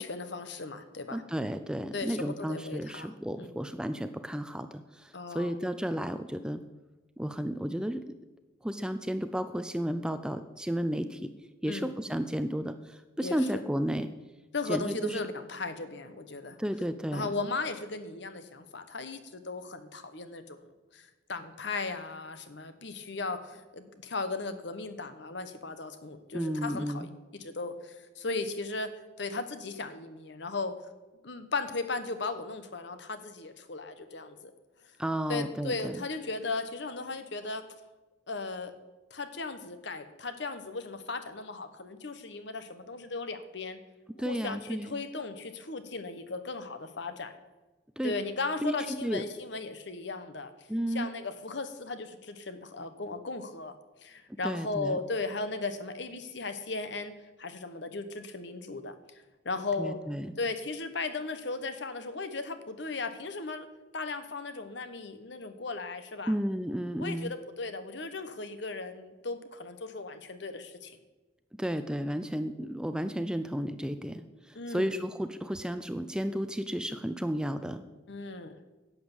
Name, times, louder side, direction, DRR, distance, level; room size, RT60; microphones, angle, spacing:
voice 1, 0.0-1.2 1.9-3.1 3.4-3.5 5.1-5.6 11.7-11.9 13.2-13.6 14.5-16.6 17.1-20.7 20.9-27.1 27.4-28.9 29.2-30.8 31.2-34.5 35.3-37.6 38.3-38.7 39.1-43.8 44.2-47.3 48.0-50.5 50.9-53.7 54.0-58.9 59.4-60.0 60.4-63.7 63.9-66.3 67.0-71.0 74.5-75.0 78.1-78.5, left 3 dB, 60° left, 10 dB, 1.0 m, -36 dB
voice 2, 1.1-6.6 7.2-8.1 8.6-11.3 11.6-14.1 14.7-15.2 16.6-17.3 26.3-27.1 35.0-36.0 44.2-44.9 48.0-48.1 48.6-49.2 50.7-51.1 54.4-55.0 59.8-60.3 66.3-67.3 71.6-77.8, equal, 5° right, 10 dB, 0.4 m, -33 dB
11.0 x 8.2 x 7.1 m, 1.2 s
head